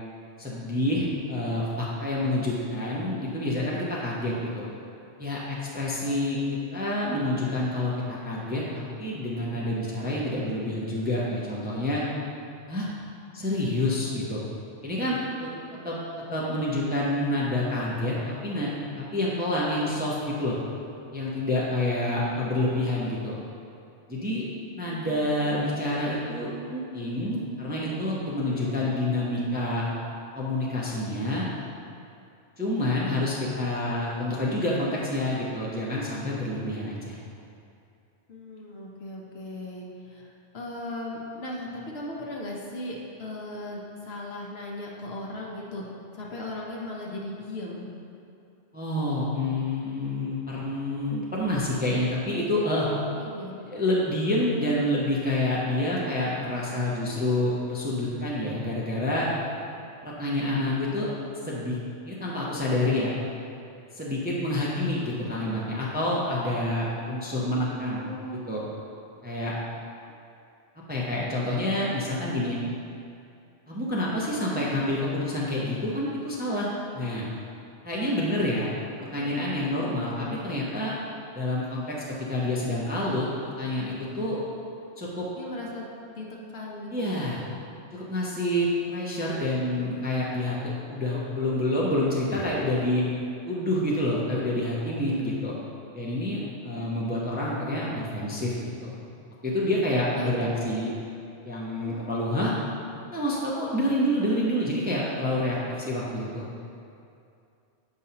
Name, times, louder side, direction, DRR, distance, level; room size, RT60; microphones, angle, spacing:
voice 1, 0.4-4.7 5.2-12.0 12.7-12.9 13.3-14.4 14.8-15.5 15.8-18.7 19.0-20.6 21.1-23.3 24.1-24.5 24.8-29.9 30.3-31.4 32.6-37.2 48.7-52.9 53.6-59.3 60.0-61.1 61.4-61.8 62.1-63.1 63.9-68.1 68.5-68.6 69.2-69.5 70.9-72.6 73.7-76.7 76.9-77.2 77.8-78.7 79.0-80.9 81.3-81.9 82.3-84.4 85.0-85.3 86.9-87.4 87.9-90.6 90.9-93.0 93.5-95.5 95.9-99.0 99.4-100.9 101.4-102.5 103.1-106.5, left 1 dB, 10° right, -6 dB, 0.6 m, -28 dB
voice 2, 6.3-6.8 24.8-25.6 28.5-28.7 38.3-45.8 46.1-47.9 53.2-53.6 67.7-68.4 79.2-80.0 85.4-85.8 86.1-86.3 86.5-87.3 96.7-97.3 100.1-100.6 101.8-102.1, left 1 dB, 60° left, -2 dB, 1.0 m, -38 dB
7.2 x 5.4 x 2.8 m, 2.6 s
omnidirectional pair, 1.3 m